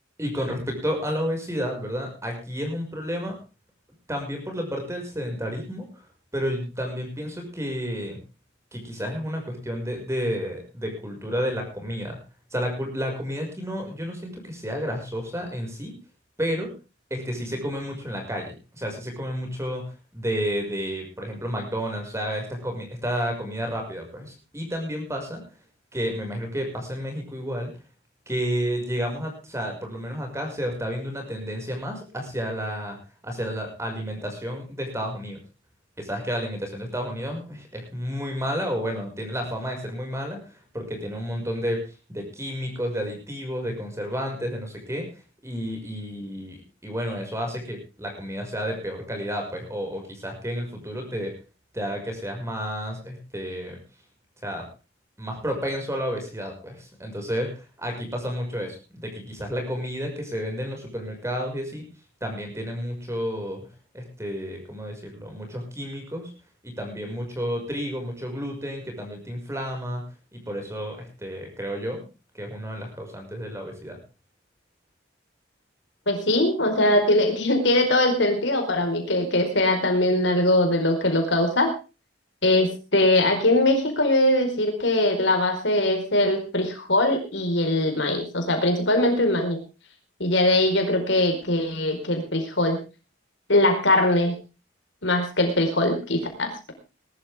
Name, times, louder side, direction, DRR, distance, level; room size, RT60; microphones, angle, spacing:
voice 1, 0.2-3.3 4.1-6.0 6.3-8.2 8.7-12.2 12.5-15.9 16.4-16.7 17.1-19.8 20.1-25.4 25.9-27.7 28.3-33.0 33.2-35.4 36.0-51.3 51.7-53.8 54.4-54.7 55.2-61.8 62.2-63.6 63.9-66.3 66.6-70.0 70.3-72.1 72.3-74.0, equal, 15° right, 3 dB, 5.9 m, -31 dB
voice 2, 76.1-81.7 82.4-89.6 90.2-92.8 93.5-94.3 95.0-96.7, left 1 dB, 65° left, 5 dB, 4.8 m, -21 dB
20.5 x 13.0 x 3.6 m, 0.32 s
head